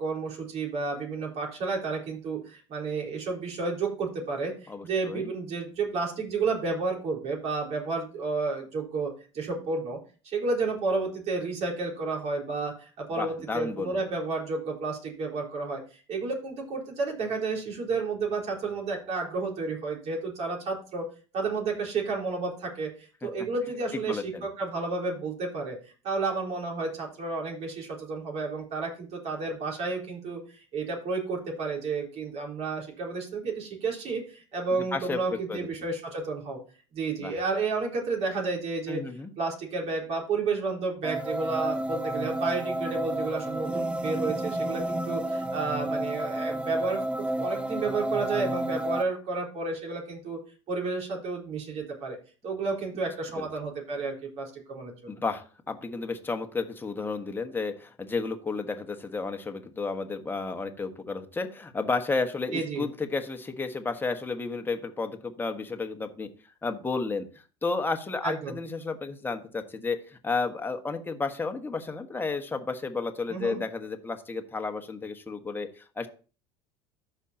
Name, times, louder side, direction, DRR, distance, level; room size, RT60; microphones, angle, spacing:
voice 1, 0.0-10.0 10.2-21.1 21.3-36.6 36.9-39.0 39.4-47.0 47.4-50.4 50.7-52.2 52.4-55.2 62.5-62.9 68.2-68.5 73.3-73.6, right 4 dB, 50° right, -1 dB, 4.2 m, -31 dB
voice 2, 4.7-5.3 13.2-14.0 24.1-24.4 34.9-35.7 37.2-37.3 38.9-39.3 53.4-53.5 55.1-66.3 66.6-67.3 67.6-76.1, left 4 dB, 15° left, 6 dB, 1.4 m, -32 dB
sound 1, 41.0-49.0, right 1 dB, 10° right, 0.9 m, -31 dB
14.0 x 5.6 x 2.8 m, 0.36 s
hypercardioid pair, 80°, 14 cm